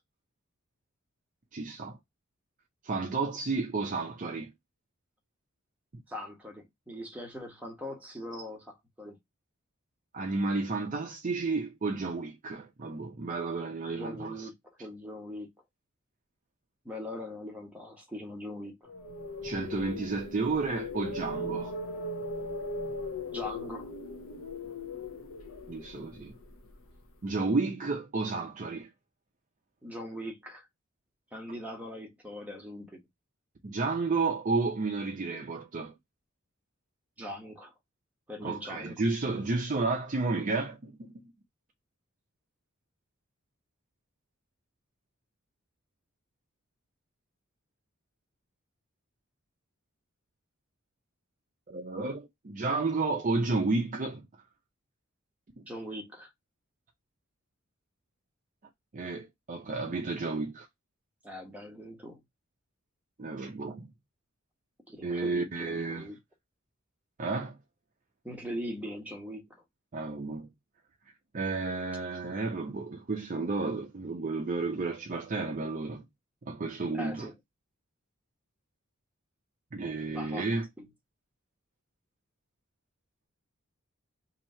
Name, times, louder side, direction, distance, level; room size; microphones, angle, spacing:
voice 1, 1.5-2.0 2.8-4.5 10.1-14.5 19.4-21.7 25.7-26.3 27.2-28.9 33.6-35.9 38.4-41.2 51.7-54.2 58.9-60.7 63.2-63.9 65.0-66.1 67.2-67.6 69.9-70.5 71.3-76.0 76.5-77.3 79.7-80.7, right 3 dB, 40° right, 0.5 m, -32 dB
voice 2, 6.1-9.2 13.9-14.5 14.8-15.5 16.8-18.9 23.3-23.9 29.8-30.7 31.3-33.0 37.2-37.7 38.3-39.0 55.7-56.3 61.2-62.2 64.9-66.2 68.2-69.6 76.9-77.3 80.1-80.5 80.8-80.9, equal, 10° right, 1.2 m, -41 dB
sound 1, 18.9-27.0, left 1 dB, 85° left, 0.8 m, -38 dB
3.0 x 2.7 x 4.2 m
head